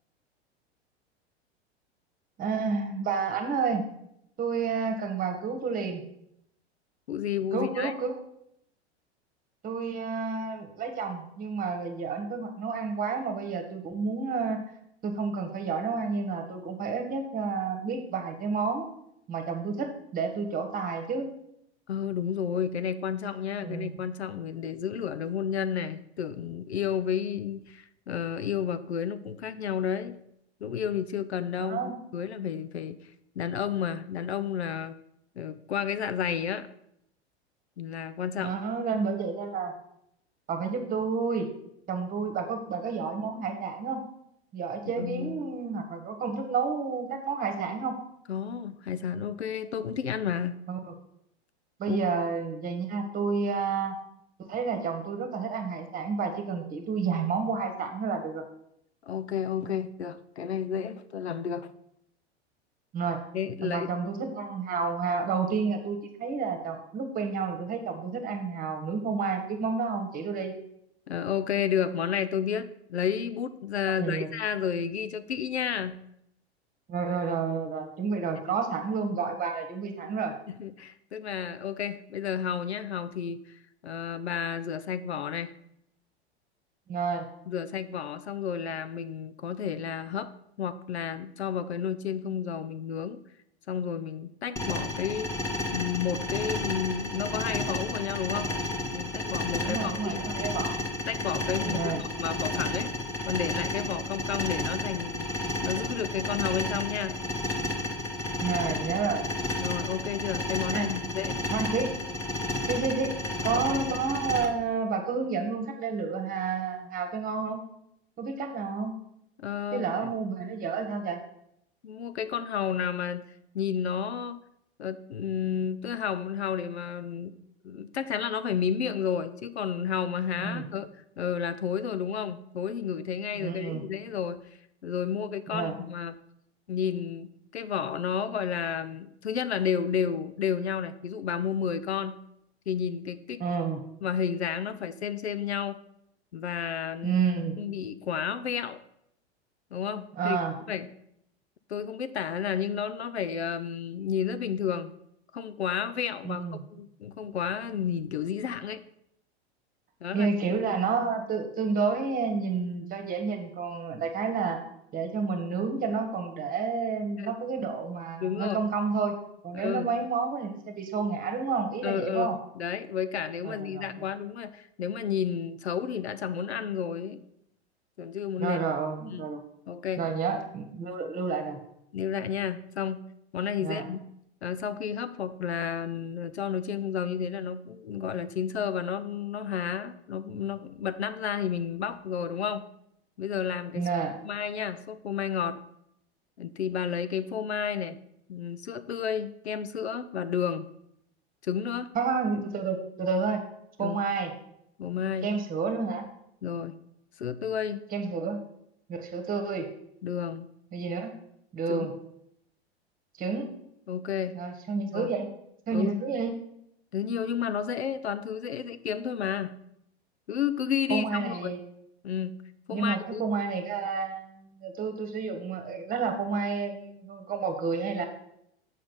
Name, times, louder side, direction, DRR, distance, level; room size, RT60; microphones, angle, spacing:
voice 1, 2.4-3.8 4.4-6.0 7.5-8.2 9.6-14.6 15.0-18.9 19.3-21.3 23.6-23.9 31.6-31.9 38.4-39.7 40.5-41.5 41.9-44.0 44.5-48.0 50.7-50.9 51.8-54.0 54.5-58.4 62.9-63.2 63.6-70.5 73.9-74.3 76.9-80.3 86.9-87.2 99.6-100.7 101.7-102.0 108.4-109.2 110.7-110.9 111.5-112.0 112.7-113.1 113.4-117.6 118.2-118.9 119.7-121.2 130.4-130.6 133.4-133.8 135.5-135.7 143.4-143.8 147.0-147.5 150.2-150.5 156.2-156.6 160.1-164.6 164.9-169.1 169.4-172.3 173.4-173.8 178.4-179.4 180.0-181.6 183.6-183.9 193.7-194.1 201.9-203.4 203.8-204.3 205.2-206.0 207.9-208.4 208.9-209.7 210.7-211.1 211.5-211.9 213.2-213.5 214.3-215.3 215.7-216.3 220.9-221.6 222.7-228.1, right 5 dB, 25° right, 6 dB, 1.4 m, -30 dB
voice 2, 7.1-7.9 21.9-30.2 30.6-33.0 33.4-34.9 35.4-36.7 37.8-38.5 44.8-45.4 48.3-50.6 51.9-52.0 59.0-61.7 63.3-63.9 71.1-76.0 80.6-85.5 87.5-90.3 90.6-93.2 93.7-95.3 95.7-98.5 98.9-100.2 101.1-102.9 103.3-107.2 109.6-111.4 113.5-113.6 119.4-120.1 121.8-123.3 123.5-124.4 124.8-127.4 127.6-130.9 131.2-134.4 134.8-136.2 136.7-142.2 142.7-143.4 144.0-145.8 146.3-147.2 147.6-148.8 149.7-150.4 150.7-150.9 151.7-154.9 155.3-158.8 160.0-160.3 167.2-167.3 168.2-168.6 169.5-169.9 171.8-177.2 178.0-178.6 179.1-179.3 179.7-180.0 181.9-183.0 183.3-184.0 184.4-192.6 193.2-193.9 194.2-195.6 196.4-198.0 198.3-200.7 201.4-201.9 203.8-204.0 204.8-205.3 206.4-206.8 207.2-207.8 210.0-210.5 211.7-211.9 213.9-214.4 214.9-215.1 215.7-216.0 216.9-219.5 220.3-221.5 222.0-222.4 222.7-223.2, left 8 dB, 75° left, 14 dB, 0.6 m, -31 dB
sound 1, 94.6-114.4, left 2 dB, 10° left, 1.2 m, -32 dB
7.6 x 5.5 x 5.4 m, 0.75 s
figure-of-eight pair, 90°, 33 cm